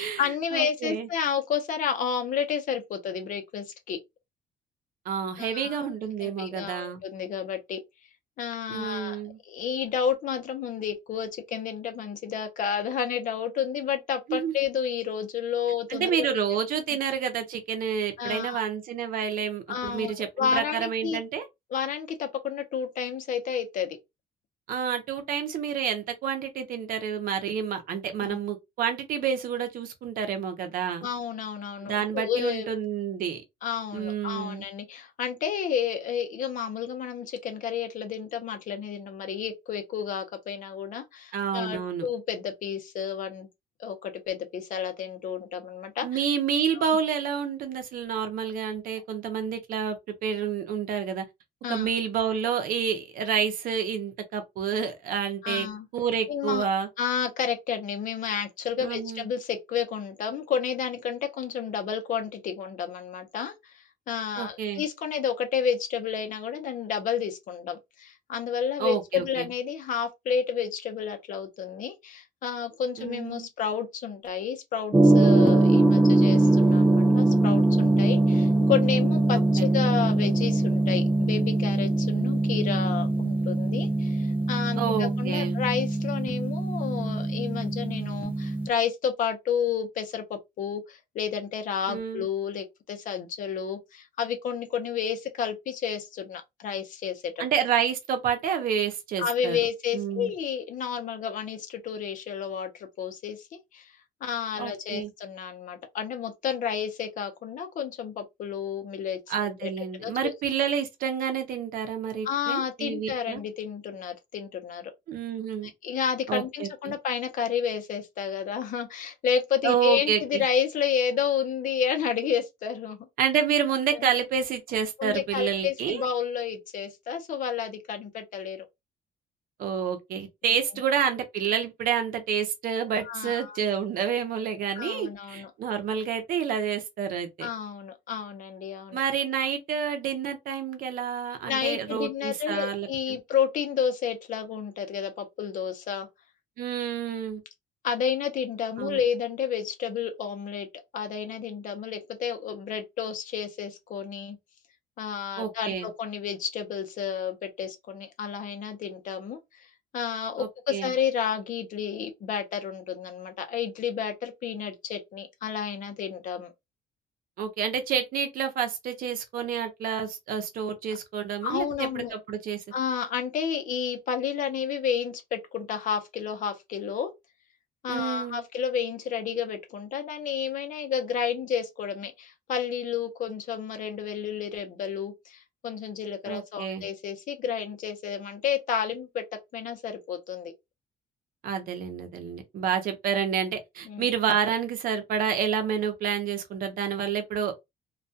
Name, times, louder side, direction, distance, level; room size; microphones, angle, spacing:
voice 1, 0.0-4.0 5.4-5.9 6.2-7.8 8.4-9.2 9.4-16.4 18.2-18.6 19.7-21.2 21.7-24.0 28.2-28.4 31.0-32.7 33.6-43.5 43.8-46.2 46.7-46.8 51.6-51.9 55.4-55.9 56.3-56.6 57.0-97.4 99.2-103.9 104.2-109.7 110.0-110.3 112.2-114.9 115.6-123.0 123.9-124.1 125.0-128.7 133.0-133.6 134.7-135.5 137.4-139.0 141.5-146.1 147.8-150.7 150.9-154.4 155.0-159.4 159.9-166.5 171.4-172.1 172.7-177.1 177.8-189.2 189.5-190.5 193.9-194.1, left 8 dB, 55° left, 0.6 m, -31 dB
voice 2, 0.5-1.1 5.1-7.0 8.7-9.4 14.3-14.5 15.9-21.5 24.7-31.1 31.8-33.4 33.9-34.6 41.3-42.1 46.0-51.2 51.7-55.7 55.9-56.9 58.8-59.3 64.4-64.8 68.8-69.5 73.0-73.5 79.6-79.7 84.8-85.6 91.9-92.3 97.4-99.6 99.9-100.3 104.6-105.1 109.3-113.4 115.1-115.7 116.3-116.9 119.6-120.4 123.2-126.0 129.6-137.5 138.9-143.2 146.6-147.4 148.8-149.0 155.4-155.9 160.4-160.9 167.4-172.6 177.9-178.4 186.3-186.8 191.4-197.5, right 8 dB, 65° right, 0.7 m, -29 dB
Gong, 74.9-88.7, right 2 dB, 10° right, 0.4 m, -22 dB
2.3 x 2.2 x 2.7 m
cardioid pair, 140°, 16 cm